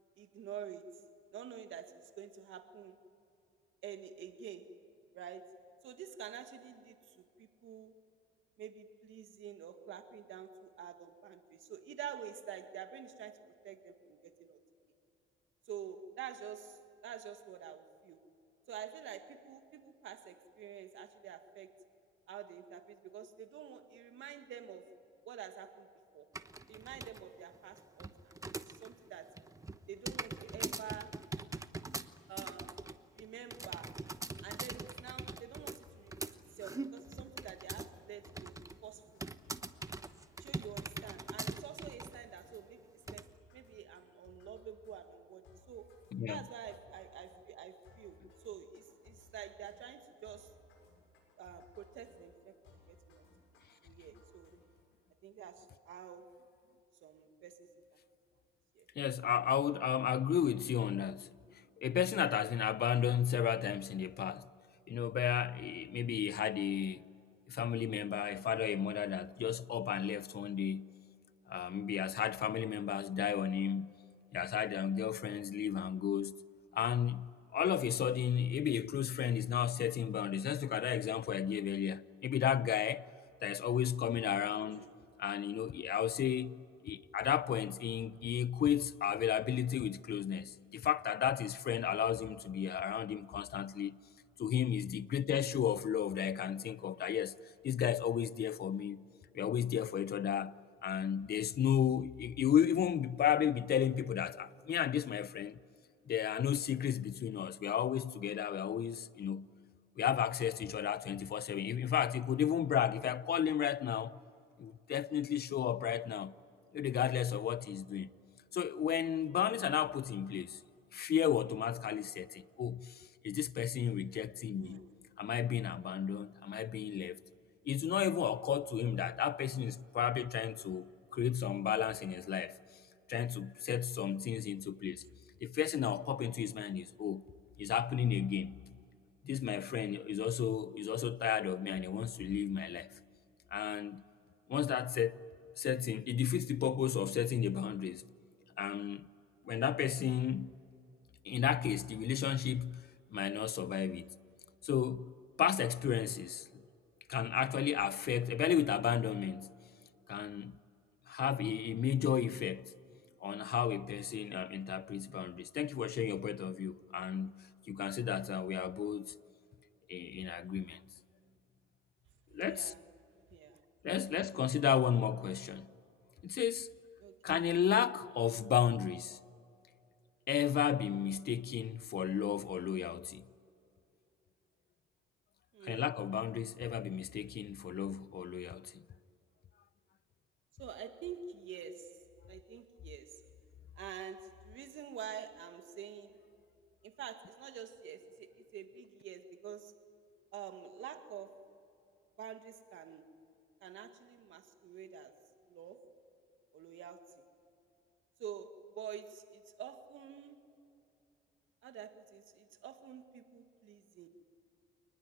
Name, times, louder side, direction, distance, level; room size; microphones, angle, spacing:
voice 1, 0.2-1.0 1.3-3.0 3.8-4.8 5.1-8.0 8.6-14.6 15.7-18.2 18.7-21.7 22.3-25.0 25.3-25.9 26.1-26.3 26.7-29.4 29.9-31.2 32.3-32.8 33.2-34.0 34.4-39.3 40.4-43.3 43.5-46.0 46.3-50.5 51.4-53.2 53.5-54.6 55.2-56.3 57.0-57.7 58.7-58.9 84.6-85.0 95.3-95.6 124.5-124.9 172.4-172.9 173.3-173.6 177.0-177.4 180.8-181.0 185.5-185.9 190.6-193.2 193.8-196.2 196.8-199.7 200.3-201.4 202.2-203.1 203.6-205.2 205.5-205.8 206.5-207.2 208.2-210.5 211.6-214.1, right 9 dB, 80° right, 2.1 m, -48 dB
sound 1, 26.3-27.2 27.5-28.9 29.2-38.0 38.2-38.8 39.2-42.2 42.5-42.6 43.1-43.2, right 3 dB, 15° right, 1.0 m, -42 dB
sound 2, 35.8-54.9, left 3 dB, 90° left, 7.8 m, -63 dB
voice 2, 59.0-61.4 61.8-64.5 64.9-67.1 67.5-71.0 71.5-74.0 74.3-76.4 76.7-83.0 83.4-84.8 85.2-94.0 94.4-97.4 97.6-99.0 99.3-100.5 100.8-105.6 106.1-109.5 110.0-114.2 114.6-116.4 116.7-118.1 118.5-120.6 120.9-124.8 125.2-127.2 127.6-132.6 133.1-135.0 135.4-137.3 137.6-138.6 139.2-142.9 143.5-144.0 144.5-145.2 145.6-148.0 148.6-149.1 149.4-150.6 151.2-154.1 154.6-156.6 157.1-159.6 160.1-160.6 161.1-162.7 163.2-169.1 169.9-170.8 172.3-172.7 173.8-175.7 176.2-176.7 177.2-179.2 180.3-183.3 185.6-188.8, left 9 dB, 55° left, 0.8 m, -33 dB
29.0 x 20.0 x 9.4 m
cardioid pair, 90°, 20 cm